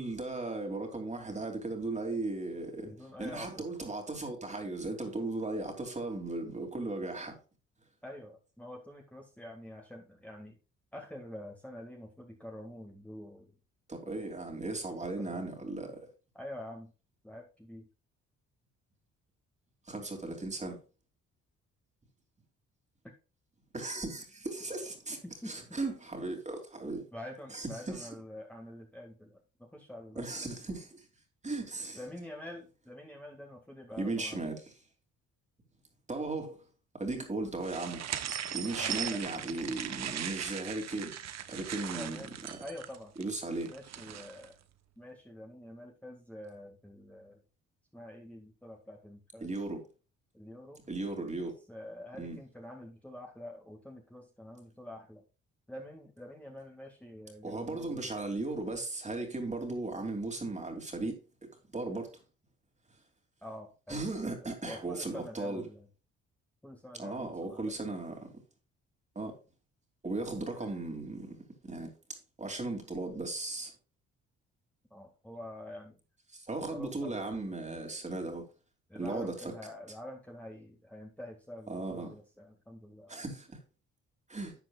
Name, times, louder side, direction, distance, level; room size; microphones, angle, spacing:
voice 1, 0.0-2.9 3.2-7.4 13.9-16.1 19.9-20.8 23.7-25.2 25.4-27.0 27.5-28.1 30.2-31.0 31.4-32.0 34.0-34.6 36.1-36.6 37.0-38.0 38.5-41.2 41.5-42.2 42.5-42.6 43.2-43.7 49.4-49.8 50.9-51.5 52.2-52.4 57.4-61.1 61.7-62.1 63.9-65.6 67.0-68.2 69.1-69.3 70.0-71.4 71.6-71.9 72.4-73.7 76.3-78.5 78.9-79.5 81.7-82.1 83.1-83.6 84.3-84.5, right 2 dB, 25° right, 2.9 m, -36 dB
voice 2, 2.8-3.6 8.0-10.6 10.9-13.5 15.2-15.4 16.3-16.9 17.2-17.9 25.2-25.5 27.1-30.3 31.9-34.4 38.8-39.2 41.9-42.3 42.6-43.1 43.7-44.6 45.0-47.4 47.9-49.6 50.3-50.8 51.7-55.2 55.7-58.2 63.4-64.1 64.4-65.9 66.6-67.7 70.6-70.7 74.9-76.0 76.7-77.5 78.9-83.2, left 1 dB, 5° left, 2.0 m, -47 dB
sound 1, 37.6-44.5, right 10 dB, 60° right, 1.0 m, -39 dB
12.0 x 7.6 x 2.4 m
cardioid pair, 90°, 30 cm